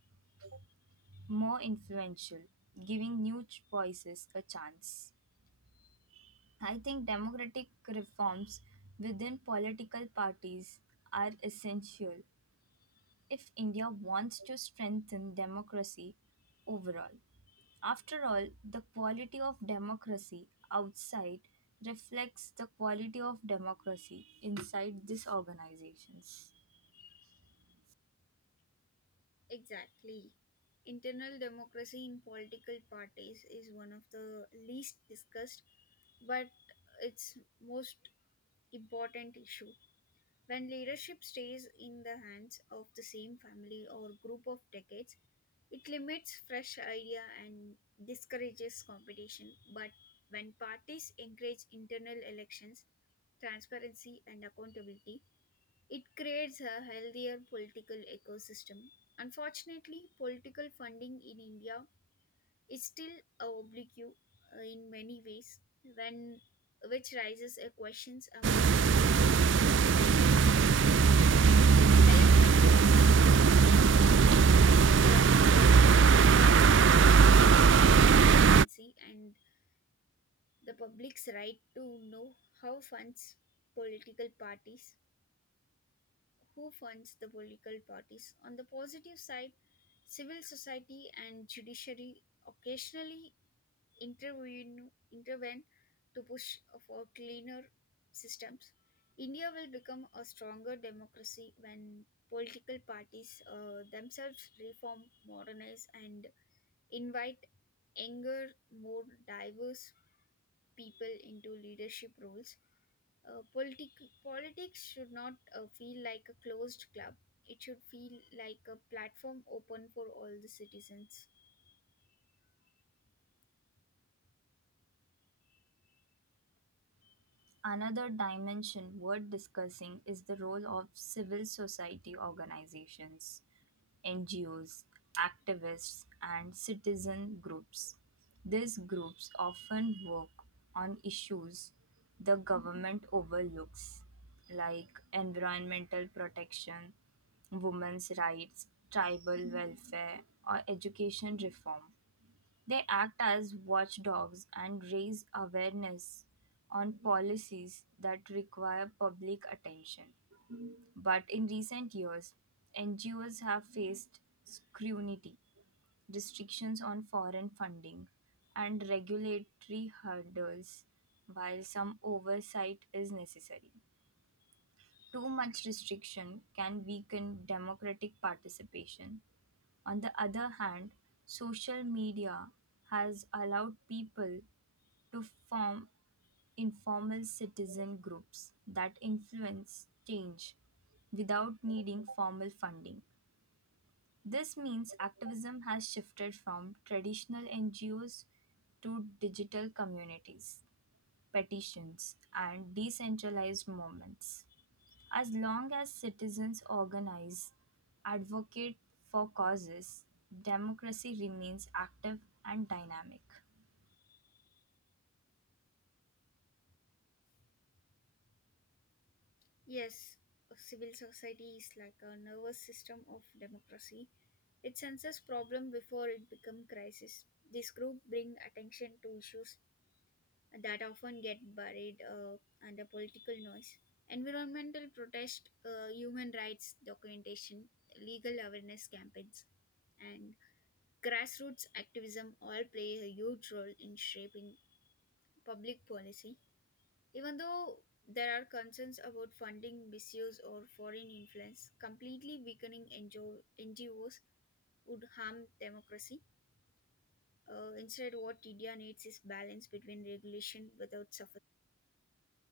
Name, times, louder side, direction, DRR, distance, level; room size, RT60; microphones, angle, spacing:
voice 1, 1.2-2.5 2.8-5.0 6.1-6.3 6.6-8.6 9.0-10.7 11.1-12.2 13.3-16.1 16.7-17.2 17.8-21.4 21.8-26.5 127.6-133.4 134.0-134.8 135.1-137.9 138.4-140.3 140.7-141.7 142.2-144.0 144.5-146.9 147.5-148.5 148.9-151.9 152.7-156.1 156.7-160.1 160.5-162.3 162.7-164.0 164.5-165.4 166.1-168.1 168.6-170.8 171.3-173.6 175.1-179.2 179.9-180.9 181.3-182.5 182.9-184.5 185.1-185.9 186.6-190.5 191.1-193.0 194.2-198.2 198.8-200.5 201.3-204.4 205.1-207.5 208.0-208.7 209.1-210.0 210.3-213.4, right 3 dB, 75° right, 2.1 m, -38 dB
voice 2, 26.9-27.4 29.5-30.3 30.8-35.8 36.0-38.0 38.7-39.8 40.5-45.1 45.7-52.8 53.4-55.2 55.9-61.9 62.7-64.2 64.4-65.6 65.8-66.5 66.8-70.5 72.0-73.1 73.7-74.1 75.0-79.3 80.6-83.3 83.8-84.9 86.6-89.5 90.1-92.2 92.4-93.3 93.9-95.8 96.1-97.7 98.1-98.7 99.2-102.0 102.3-106.3 106.9-107.4 108.0-109.9 110.8-112.6 113.2-117.2 117.4-121.8 127.0-127.1 152.7-152.8 174.9-175.2 204.8-205.1 214.1-214.2 219.7-220.1 220.5-224.1 224.6-229.6 230.5-233.8 234.1-239.4 240.0-240.5 241.0-244.6 245.5-246.4 247.1-247.8 248.1-254.2 254.9-256.2 257.5-261.4, left 3 dB, 40° left, 2.7 m, -46 dB
sound 1, 68.4-78.6, right 5 dB, 55° right, 0.5 m, -21 dB
open air
head